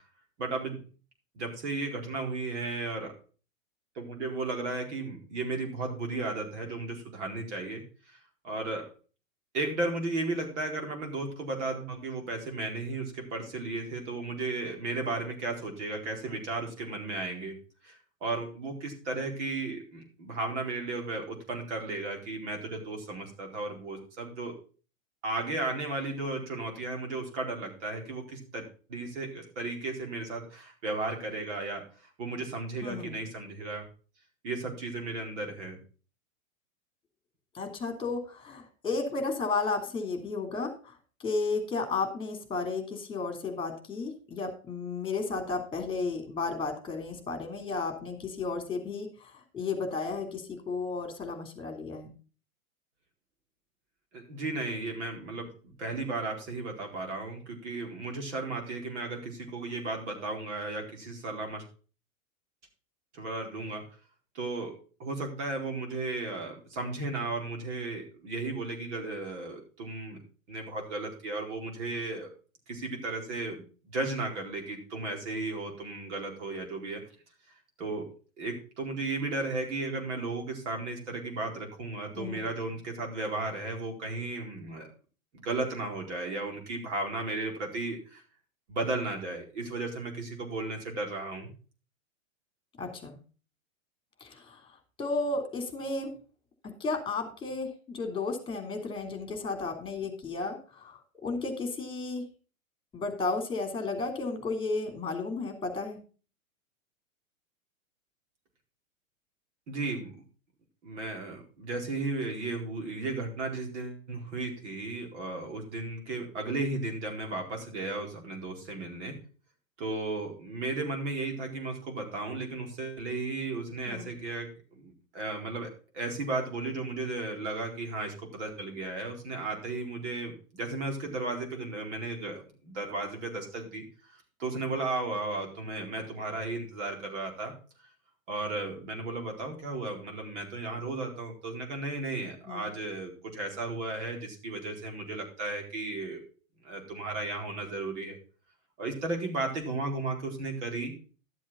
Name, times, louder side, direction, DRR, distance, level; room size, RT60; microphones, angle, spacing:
voice 1, 0.4-0.8 1.3-3.1 3.9-7.8 8.4-8.9 9.5-17.6 17.8-24.5 25.2-28.6 28.9-31.8 32.2-33.9 34.4-35.8 54.1-61.6 63.1-63.8 64.3-64.7 65.0-70.2 70.5-72.3 72.7-77.0 77.8-78.0 78.4-84.9 85.3-88.2 88.7-91.5 109.7-110.1 110.8-119.1 119.8-133.8 134.4-137.5 138.3-146.2 146.6-148.2 148.8-150.9, right 2 dB, 55° right, 2 dB, 4.5 m, -35 dB
voice 2, 32.8-33.1 37.5-40.9 41.2-52.1 82.2-82.4 92.8-93.2 94.2-94.6 95.0-96.1 96.6-102.2 102.9-106.0 123.9-124.1 142.5-142.7, left 3 dB, 10° left, 6 dB, 3.2 m, -33 dB
12.5 x 7.7 x 3.9 m, 0.36 s
figure-of-eight pair, 105°, 41 cm